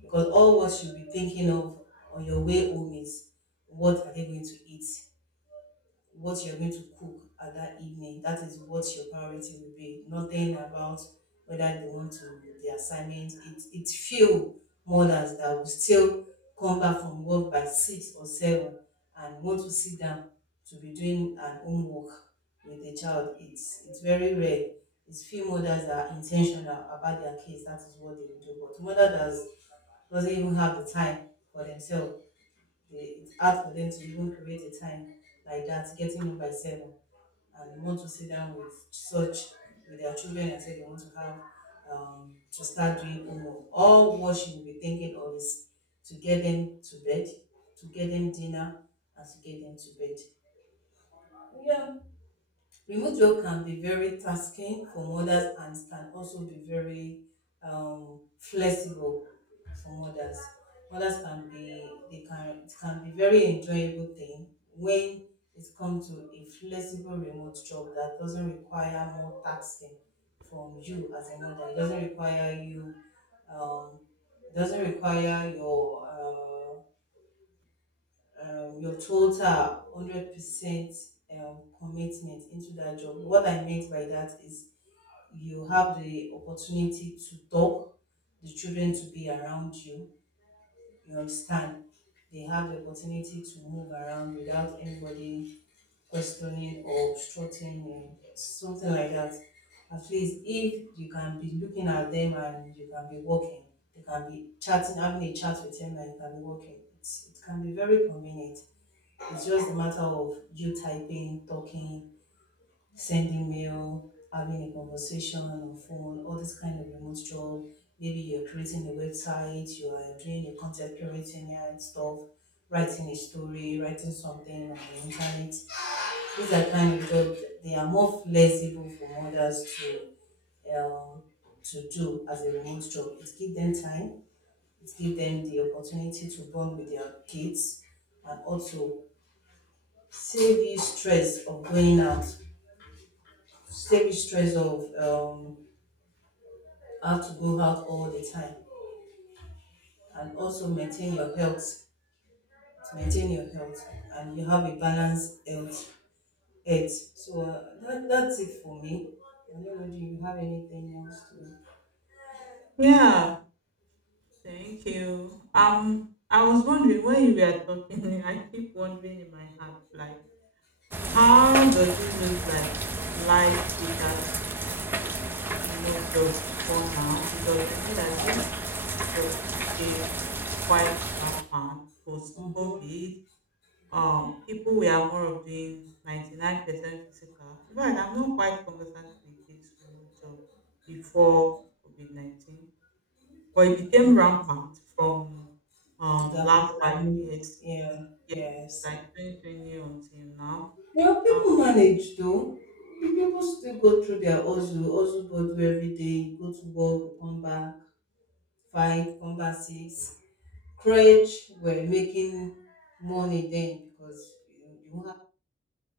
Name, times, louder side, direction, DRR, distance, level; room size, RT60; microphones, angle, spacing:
voice 1, 0.0-1.7 2.0-3.2 3.7-5.0 5.5-5.7 6.1-11.0 11.5-14.5 14.9-16.2 16.6-18.7 19.1-20.2 20.7-22.2 22.6-24.6 25.1-29.4 30.1-31.2 31.5-32.1 32.9-35.1 35.5-36.9 37.5-45.5 46.1-47.3 47.8-48.7 49.2-50.2 51.3-51.9 52.9-57.2 57.6-58.2 58.4-59.2 59.7-60.5 60.9-64.4 64.7-65.2 65.8-69.9 70.5-72.9 73.5-73.9 74.4-76.8 78.4-84.5 85.0-87.8 88.4-90.1 90.8-91.7 92.3-95.4 96.1-99.4 99.9-103.6 104.1-106.8 107.0-108.5 109.2-112.0 112.9-117.6 118.0-122.2 122.7-130.0 130.6-131.2 131.6-134.1 134.8-137.7 138.2-139.0 140.1-142.4 142.8-142.9 143.7-145.5 146.4-149.5 150.1-151.7 152.6-155.9 156.6-161.7 162.1-162.6 169.6-169.7 170.1-170.2 178.1-178.4 182.3-182.8 193.2-193.4 196.2-197.2 197.6-198.0 198.3-198.8 200.6-200.7 200.9-207.7 208.7-210.1 210.8-214.3 214.5-215.1, left 1 dB, 60° left, -1 dB, 6.0 m, -29 dB
voice 2, 162.8-163.3 164.4-166.0 166.3-170.1 171.1-172.7 173.1-174.2 174.7-174.9 175.6-176.3 176.7-178.4 179.1-179.3 179.8-180.1 180.7-180.9 181.2-181.8 182.1-182.2 182.5-183.1 183.9-187.0 187.4-189.1 189.9-190.3 190.9-191.5 192.0-192.6 193.6-194.7 195.0-195.4 196.0-197.4 198.8-200.7 201.3-201.4, right 2 dB, 65° right, 4 dB, 4.1 m, -24 dB
sound 1, 170.9-181.4, right 2 dB, 10° right, 1.2 m, -32 dB
23.5 x 9.6 x 3.8 m, 0.33 s
head